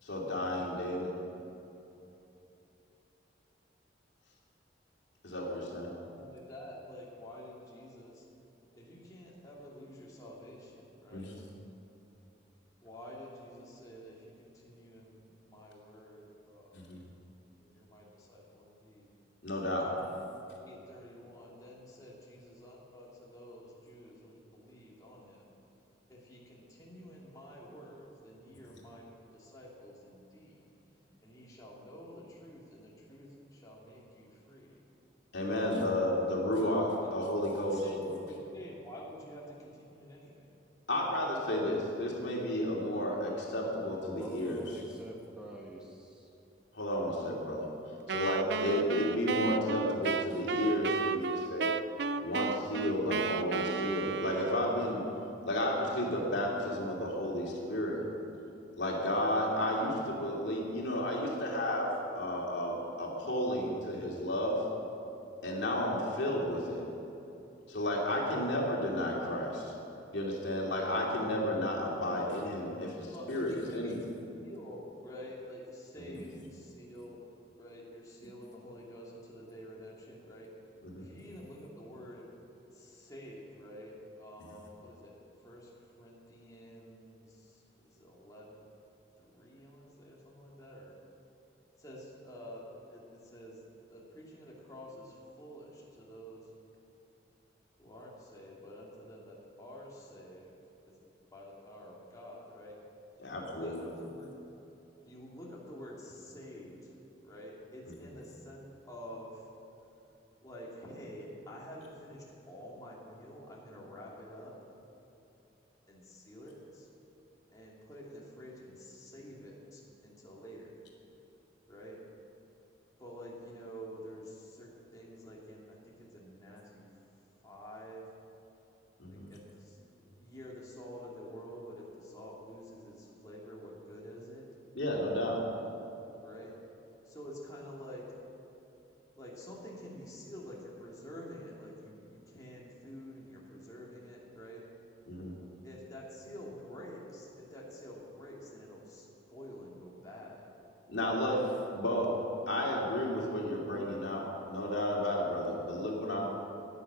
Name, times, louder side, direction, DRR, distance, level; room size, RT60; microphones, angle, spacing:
voice 1, 0.0-1.1 5.2-5.9 11.1-11.3 16.7-17.0 19.4-19.9 35.3-38.2 40.9-44.6 46.7-47.7 48.1-51.8 52.2-55.0 55.4-58.0 58.8-61.9 62.1-64.6 65.4-66.9 67.7-69.7 70.1-74.0 76.1-76.2 80.8-81.0 103.2-103.8 107.9-108.0 129.0-129.3 134.7-135.4 145.1-145.3 150.9-151.4 151.7-152.1 152.5-156.2, left 1 dB, 75° left, -2 dB, 2.7 m, -32 dB
voice 2, 6.1-8.3 8.7-11.3 12.8-16.8 17.6-19.1 19.8-25.5 26.1-29.1 29.3-30.7 31.2-34.8 35.5-35.7 37.0-40.5 72.1-72.3 73.1-74.0 74.3-77.2 77.6-80.5 81.0-82.3 82.7-85.2 85.4-88.6 89.2-91.0 91.8-93.6 93.9-96.5 97.8-100.6 101.3-102.8 103.5-104.4 105.1-106.9 107.2-109.5 110.4-114.5 115.9-116.9 117.5-120.8 121.7-122.0 123.0-126.9 127.4-128.1 129.0-134.4 136.2-136.5 137.1-138.1 139.2-144.6 145.6-150.4 151.2-151.4, equal, 20° left, -5 dB, 2.6 m, -49 dB
voice 3, 44.0-46.3, equal, 5° right, -2 dB, 1.4 m, -45 dB
Wind instrument woodwind instrument, 48.1-54.9, right 5 dB, 65° right, 0.4 m, -34 dB
15.5 x 10.0 x 6.2 m, 2.9 s
head